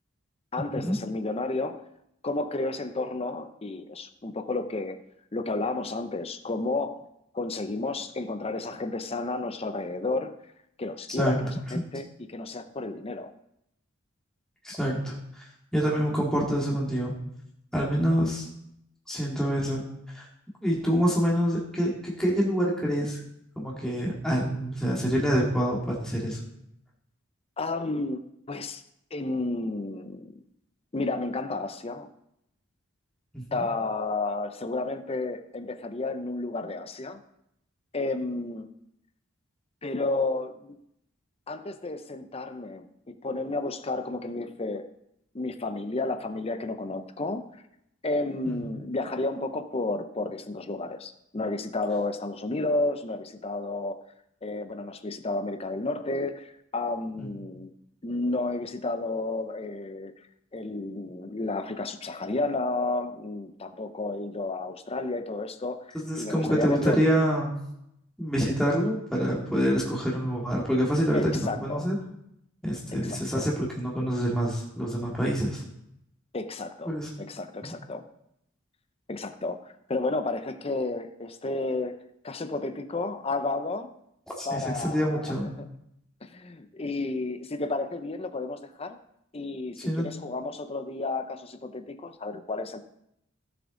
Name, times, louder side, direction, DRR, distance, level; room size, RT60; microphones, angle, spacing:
voice 1, 0.5-1.9 2.2-5.0 5.3-7.0 7.3-10.4 10.8-13.3 27.6-28.8 29.1-30.4 30.9-32.1 33.5-37.2 37.9-38.7 39.8-40.8 41.5-44.9 45.3-47.5 48.0-54.0 54.4-57.7 58.0-60.3 60.5-67.0 71.1-71.9 73.0-73.5 76.3-78.0 79.1-83.9 84.4-85.4 86.2-89.0 89.3-92.8, left 2 dB, 30° left, 10 dB, 0.6 m, -32 dB
voice 2, 14.6-15.2 15.7-17.1 17.7-18.5 19.1-19.8 20.1-20.3 20.6-23.2 23.6-26.4 33.3-33.4 48.4-48.6 57.2-57.3 65.9-67.6 68.2-72.0 72.6-75.6 76.9-77.1 84.4-85.5 89.8-90.1, equal, 5° left, -4 dB, 2.1 m, -26 dB
16.0 x 7.0 x 3.8 m, 0.78 s
head